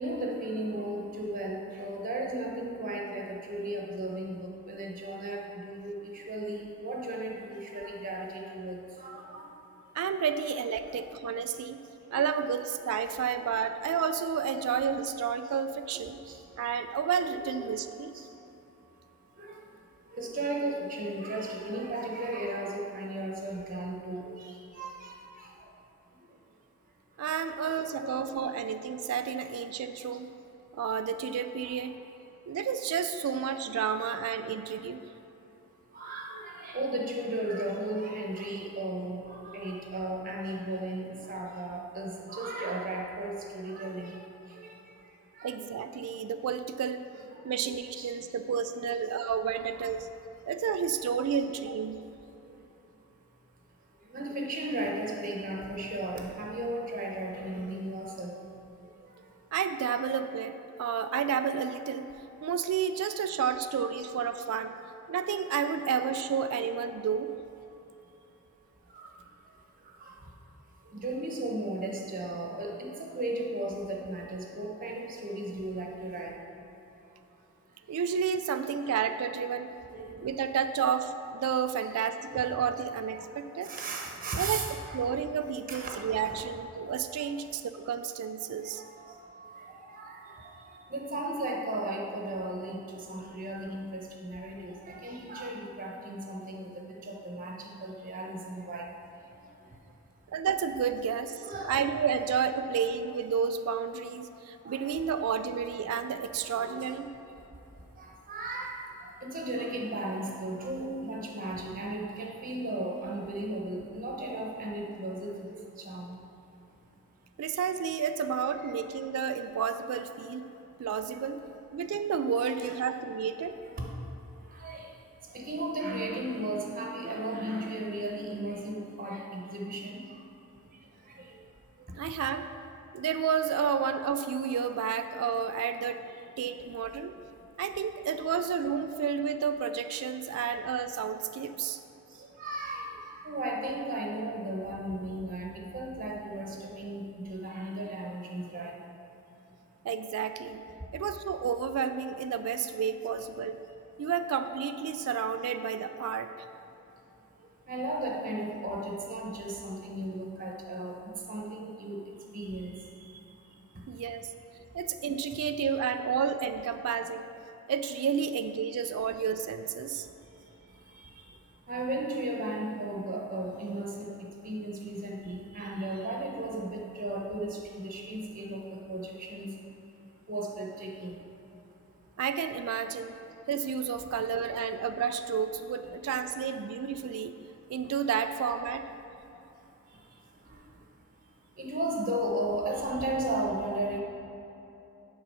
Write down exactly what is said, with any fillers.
know that feeling all too well. Uh, there is nothing quite like a truly observing book. When genre do you usually, what genre do you usually gravitate towards? I'm pretty eclectic, honestly. I love a good sci fi, but I also enjoy a historical fiction and a well written mystery. Historical fiction interesting. Any particular eras you find yourself drawn to? I'm a sucker for anything set in an ancient Rome or the Tudor period. There is just so much drama and intrigue. Oh, the Tudors, the whole Henry uh, eight, uh, Annie Boleyn saga is just a right storytelling. Exactly, the political machinations, the personal uh, vendettas. It's a historian dream. And the fiction writer's playground for sure. Have you ever tried writing anything yourself? I dabble a bit, uh, I dabble a little, mostly just a short stories for a fun. Nothing I would ever show anyone though. Don't be so modest. Uh, well, it's a creative process that matters. What kind of stories do you like to write? Usually it's something character driven, with a touch of the fantastical or the unexpected. I like exploring a people's reaction to a strange circumstances. That sounds like uh, it could uh, lead to some really interesting narratives. I can picture you crafting something with a bit of the magical realism vibe. And that's a good guess. I do enjoy playing with those boundaries between the ordinary and the extraordinary. It's a delicate balance though, too much magic and it can feel uh, unbelievable, not enough and it loses its charm. Precisely, it's about making the impossible feel plausible within the world you have created. Speaking of the creative worlds, have you ever been to a really immersive art exhibition? I have. There was uh, one a few year back uh, at the Tate Modern. I think it was a room filled with uh, projections and uh, soundscapes. Oh, I think I know the one you mean, and it felt like you were stepping into the another dimensions, right? Exactly. It was so overwhelming in the best way possible. You are completely surrounded by the art. I love that kind of art. It's not just something you look at, uh, it's something you experience. Yes, it's intricate and all encompassing. It really engages all your senses. I went to a Van Gogh uh, immersive experience recently, and uh, while it was a bit uh, touristy, the sheer scale of the projections was breathtaking. I can imagine his use of color and uh, brush strokes would translate beautifully into that format. It was though, uh, I sometimes I wonder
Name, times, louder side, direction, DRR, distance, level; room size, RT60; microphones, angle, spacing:
voice 1, 0.0-9.4 10.9-11.0 12.1-12.3 15.9-16.0 17.3-17.6 19.4-19.6 20.1-25.1 25.4-25.5 27.6-28.3 33.3-33.4 35.9-44.2 44.5-44.7 45.4-45.5 47.3-48.1 48.8-48.9 49.8-49.9 50.7-50.8 54.1-58.4 65.9-66.1 68.9-69.0 70.0-70.1 70.9-76.3 78.9-79.0 79.9-80.3 81.8-82.0 83.1-83.2 83.6-85.0 85.7-86.4 87.1-87.2 88.6-90.3 90.9-98.8 101.4-101.8 104.6-104.9 106.5-106.9 108.0-108.7 109.0-115.6 115.8-116.2 118.6-118.7 122.3-122.7 123.8-123.9 124.5-124.9 125.3-130.0 142.2-142.9 143.2-145.5 145.7-147.0 147.3-148.7 157.7-160.9 161.3-162.0 162.3-162.7 171.7-174.1 174.4-179.5 180.3-181.2 188.1-188.4 191.6-194.0, right 1 dB, 40° right, 0 dB, 1.0 m, -35 dB
voice 2, 9.9-11.8 12.1-16.2 16.6-18.2 27.2-30.3 30.7-32.0 32.5-35.0 45.4-47.0 47.4-50.1 50.5-52.0 59.5-62.1 62.4-64.7 65.1-67.3 77.9-79.7 80.2-83.7 84.3-84.6 84.9-88.8 100.3-107.1 117.4-120.4 120.8-121.4 121.7-123.6 132.0-132.5 132.9-136.0 136.4-137.1 137.6-141.8 149.8-150.6 150.9-153.6 154.0-156.3 163.9-164.3 164.7-167.3 167.7-170.1 182.2-183.2 183.5-187.3 187.7-188.9, right 7 dB, 80° right, 10 dB, 0.3 m, -31 dB
10.0 x 3.9 x 5.5 m, 3.0 s
head